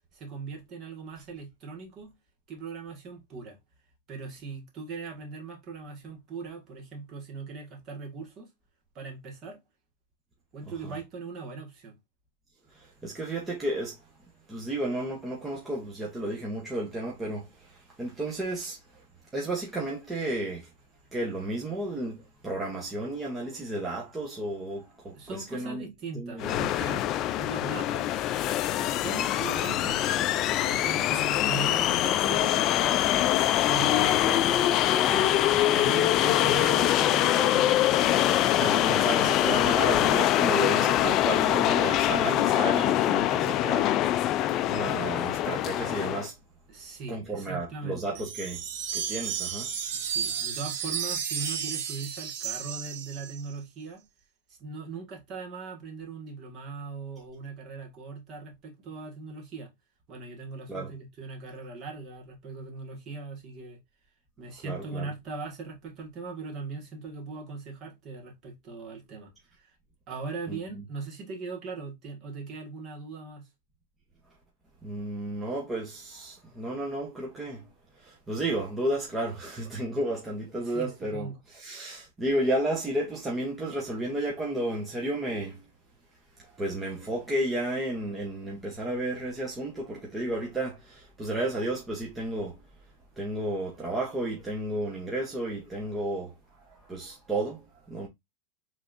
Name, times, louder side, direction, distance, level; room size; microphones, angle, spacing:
voice 1, 0.1-2.1 2.5-3.6 4.1-8.5 9.0-9.6 10.5-12.0 25.2-28.2 28.8-30.3 30.6-34.1 35.7-38.5 46.7-48.2 49.9-54.0 54.6-59.7 60.1-63.8 64.4-69.3 69.6-69.8 70.1-73.4 80.7-81.4, right 4 dB, 30° right, 1.7 m, -40 dB
voice 2, 12.7-14.0 14.5-19.0 19.3-20.7 21.1-25.8 26.1-26.6 33.9-34.5 35.0-35.3 38.6-43.9 44.3-44.4 44.7-46.4 47.1-48.6 48.9-49.7 60.7-60.9 64.6-65.1 70.5-70.8 74.8-77.6 78.0-85.6 86.4-92.6 93.2-96.3 96.7-98.1, right 1 dB, 10° right, 1.1 m, -32 dB
sound 1, 26.4-46.3, left 13 dB, 30° left, 0.3 m, -24 dB
sound 2, 48.2-53.5, right 8 dB, 55° right, 1.2 m, -33 dB
5.7 x 3.5 x 2.6 m
supercardioid pair, 160°, 0 cm